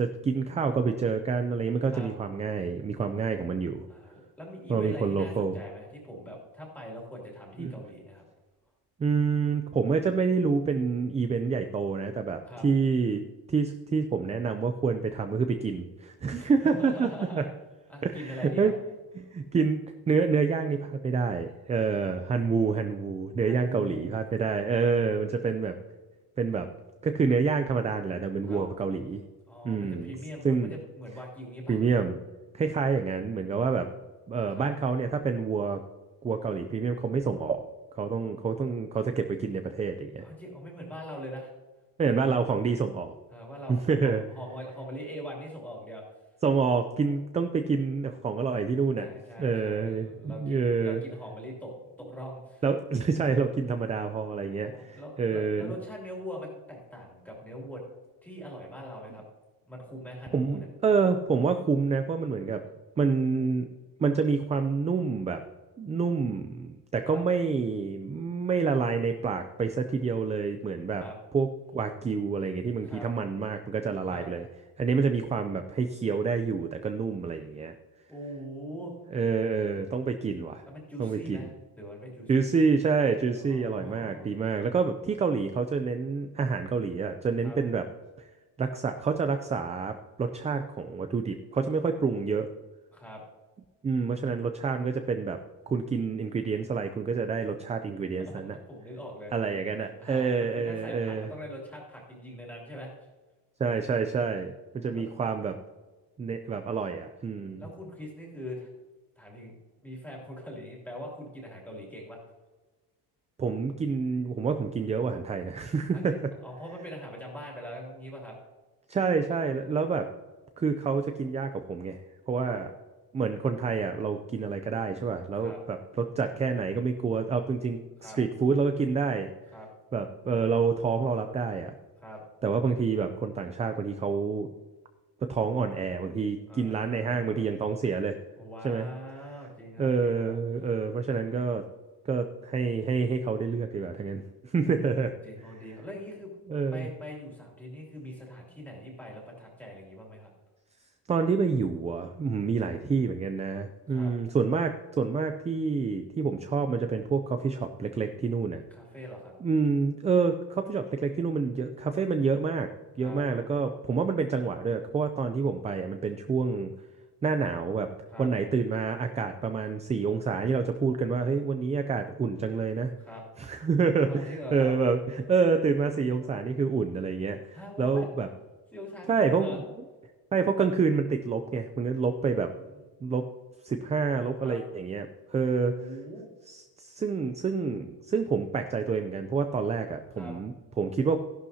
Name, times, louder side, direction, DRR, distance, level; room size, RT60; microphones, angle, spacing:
voice 1, 0.0-3.8 4.7-5.6 7.6-7.7 9.0-13.2 13.5-17.4 18.0-18.7 19.2-19.8 20.1-25.7 26.4-26.7 27.0-29.2 29.6-30.1 30.4-30.7 31.7-32.2 32.5-33.9 34.3-35.8 36.2-37.6 38.0-40.2 42.0-43.1 43.7-44.2 46.4-49.1 49.4-51.0 52.6-55.7 60.3-62.6 63.0-63.6 64.0-65.4 65.8-71.0 71.3-74.4 74.8-77.7 79.1-80.6 81.0-81.5 82.3-87.9 88.2-88.3 88.6-92.5 93.8-95.4 95.7-98.6 99.3-101.3 103.6-105.6 106.2-107.6 113.4-116.3 118.9-120.1 120.6-122.0 122.3-122.7 123.1-129.3 129.9-131.7 132.4-134.5 135.3-138.2 138.6-138.9 139.8-141.6 142.1-145.1 146.5-146.9 151.1-158.6 159.4-162.7 163.0-166.7 167.2-167.9 168.2-172.9 173.4-178.3 179.1-179.5 180.3-182.5 183.0-183.3 183.6-185.1 185.3-185.7 186.5-191.2, right 5 dB, 20° right, 8 dB, 0.3 m, -28 dB
voice 2, 3.9-8.2 12.5-12.7 16.4-17.5 17.9-18.7 23.4-24.1 28.5-28.6 29.5-31.8 34.5-34.7 40.2-41.5 43.3-46.0 48.9-51.7 52.0-52.6 54.6-57.8 58.2-59.2 59.6-60.7 67.1-67.2 71.0-71.2 72.8-73.1 74.1-74.3 78.1-78.9 80.7-81.5 81.8-82.5 83.3-84.3 87.4-87.6 92.9-93.2 98.2-99.3 100.0-102.9 104.8-105.1 107.6-108.7 109.2-109.5 109.8-112.2 115.9-116.0 116.4-118.4 122.4-122.6 125.4-125.6 128.0-128.2 129.5-129.7 132.0-132.2 136.5-137.4 138.4-140.3 144.6-146.3 146.7-150.3 153.9-154.1 158.7-159.3 163.0-163.2 168.1-168.3 173.0-173.2 174.0-174.7 177.5-178.1 178.7-179.6 181.9-182.8 184.4-184.6 185.4-186.3 190.2-190.3, equal, 5° left, -3 dB, 2.7 m, -42 dB
15.0 x 11.5 x 2.8 m, 1.2 s
cardioid pair, 175°, 40 cm